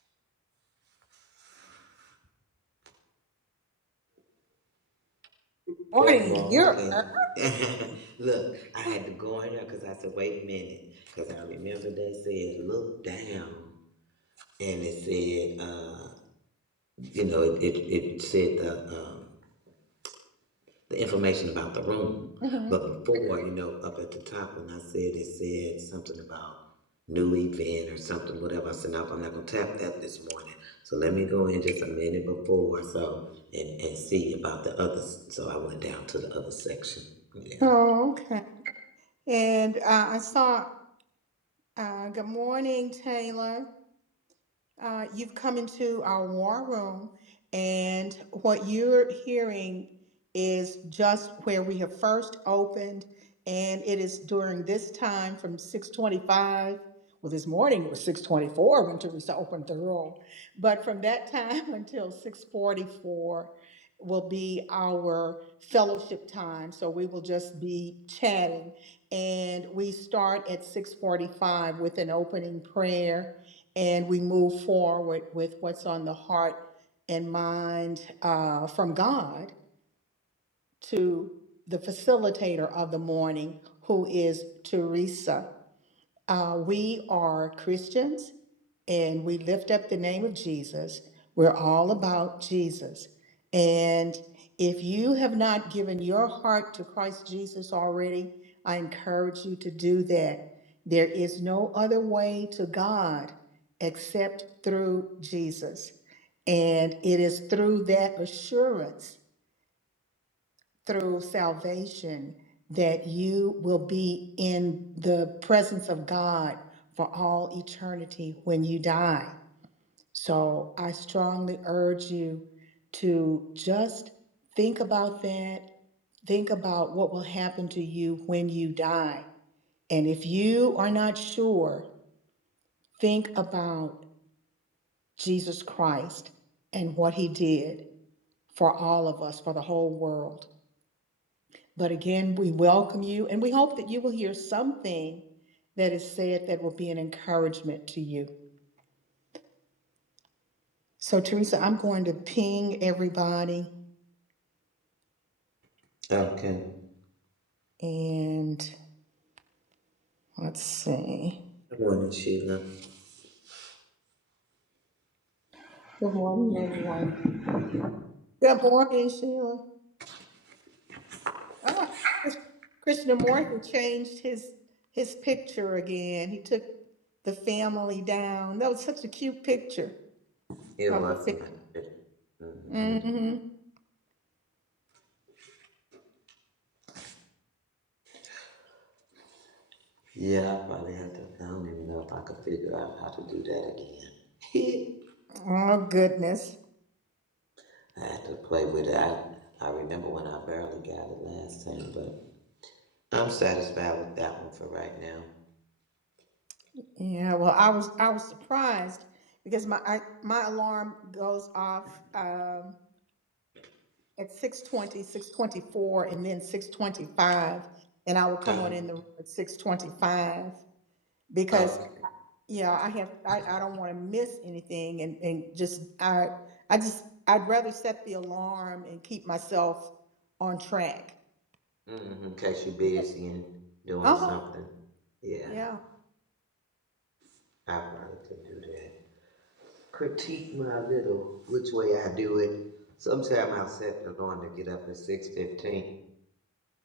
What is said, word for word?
Good Morning, you're morning. Look, I had to go in there because I said, wait a minute. Because I remember they said, look down. And it said, uh, you know, it, it, it said the um, the information about the room. Mm-hmm. But before, you know, up at the top when I said, it said something about new event or something, whatever. I said, no, I'm not going to tap that this morning. So let me go in just a minute before so and, and see about the others. So I went down to the other section. Yeah. Oh, okay. And uh, I saw, uh, good morning, Taylor. Uh, you've come into our war room, and what you're hearing is just where we have first opened, and it is during this time from six twenty-five. Well, this morning it was six twenty-four when Teresa opened the room, but from that time until six forty-four will be our fellowship time. So we will just be chatting, and we start at six forty-five with an opening prayer, and we move forward with what's on the heart and mind uh, from God to the facilitator of the morning, who is Teresa. Uh, we are Christians, and we lift up the name of Jesus. We're all about Jesus. And if you have not given your heart to Christ Jesus already, I encourage you to do that. There is no other way to God except through Jesus. And it is through that assurance, through salvation, that you will be in the presence of God for all eternity when you die. So I strongly urge you to just think about that. Think about what will happen to you when you die. And if you are not sure, think about Jesus Christ and what he did for all of us, for the whole world. But again, we welcome you, and we hope that you will hear something that is said that will be an encouragement to you. So, Teresa, I'm going to ping everybody. Okay. And let's see. Good morning, Sheila. Good morning, everyone. Good morning, Sheila. Oh, Krishnamurti changed his his picture again. He took the family down. That was such a cute picture. It was. Mm-hmm. Mm-hmm. Yeah, I probably have to. I don't even know if I could figure out how to do that again. Oh, goodness. I had to play with it. I, I remember when I barely got it last time, but I'm satisfied with that one for right now. Yeah, well, I was I was surprised because my I, my alarm goes off um, at six twenty, six twenty-four, and then six twenty-five, and I will come um, on in the room at six twenty-five because uh, yeah, I have I, I don't want to miss anything, and, and just I I just I'd rather set the alarm and keep myself on track. Mm-hmm, in case you're busy and doing uh-huh. something. Yeah. Yeah. I probably could do that. Critique my little, which way I do it. Sometimes I'll set the alarm to get up at six fifteen.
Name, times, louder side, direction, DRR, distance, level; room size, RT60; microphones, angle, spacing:
voice 1, 1.4-2.1 6.0-7.0 7.4-13.7 14.6-16.1 17.0-19.2 20.0-20.1 20.9-26.5 27.1-33.2 33.5-37.0 37.3-37.6 156.1-156.7 161.8-163.7 166.7-167.0 170.1-170.2 170.9-171.7 171.9-172.2 180.8-181.4 181.7-181.8 182.4-183.0 185.4-185.5 186.9-187.1 188.1-188.5 189.2-189.3 190.1-194.1 194.4-194.8 197.9-199.2 199.6-202.1 202.6-202.7 203.1-205.3 218.4-218.6 221.5-221.7 231.9-233.4 233.8-234.4 235.2-235.6 237.7-238.9 239.6-242.5 243.0-245.8, right 1 dB, 50° right, 4 dB, 5.0 m, -31 dB
voice 2, 5.9-7.3 8.8-9.0 22.4-22.8 37.6-38.4 39.3-40.7 41.8-43.7 44.8-47.1 47.5-49.8 50.3-53.0 53.5-56.8 57.2-65.3 65.6-76.5 77.1-79.5 80.8-81.3 81.7-83.5 83.8-85.4 86.3-88.3 88.9-91.0 91.4-93.1 93.5-98.3 98.6-100.4 100.8-103.3 103.8-104.3 104.6-106.2 106.5-109.1 110.9-112.3 112.7-116.5 117.0-119.3 120.1-122.4 122.9-124.0 124.5-125.6 126.2-129.2 129.9-131.8 133.0-133.9 135.2-136.2 136.7-137.7 138.6-140.4 141.8-145.2 145.8-148.3 151.0-153.7 157.8-158.8 160.3-161.4 168.4-169.6 171.6-171.9 172.2-172.3 172.9-174.4 175.0-176.6 177.2-179.9 180.9-181.0 182.7-183.4 187.0-187.1 195.3-196.5 206.7-209.0 209.4-212.7 214.2-217.6 218.1-219.0 219.3-220.5 221.3-221.7 222.5-226.3 226.7-227.0 227.3-229.7 230.4-231.0 234.0-234.4 235.4-235.8, right 2 dB, 30° right, 11 dB, 1.7 m, -27 dB
voice 3, 165.5-167.9, equal, ahead, 0 dB, 3.3 m, -29 dB
25.5 x 21.0 x 6.4 m, 0.71 s
head